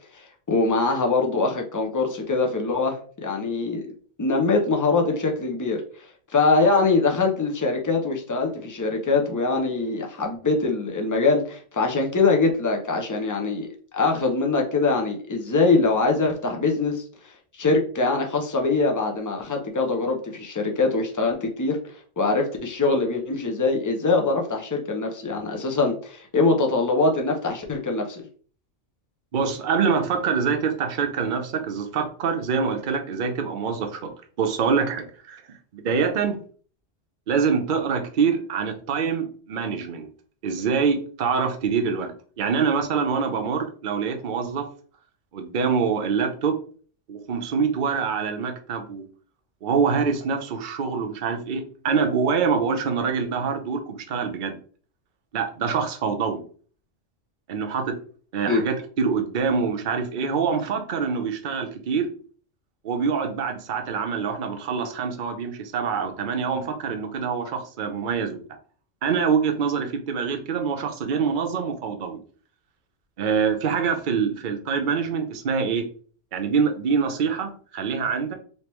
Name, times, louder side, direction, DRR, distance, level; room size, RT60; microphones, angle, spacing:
voice 1, 0.1-3.9 4.2-28.2 58.5-58.6, left 3 dB, 30° left, 2 dB, 0.3 m, -23 dB
voice 2, 29.3-34.1 34.4-36.4 37.3-40.1 40.4-44.7 45.3-46.6 47.1-49.1 49.6-54.6 55.3-56.4 57.5-57.9 58.3-62.1 62.8-68.4 69.0-72.2 73.2-75.8 76.3-78.3, right 6 dB, 50° right, 5 dB, 0.7 m, -25 dB
3.3 x 2.8 x 3.0 m, 0.43 s
omnidirectional pair, 1.3 m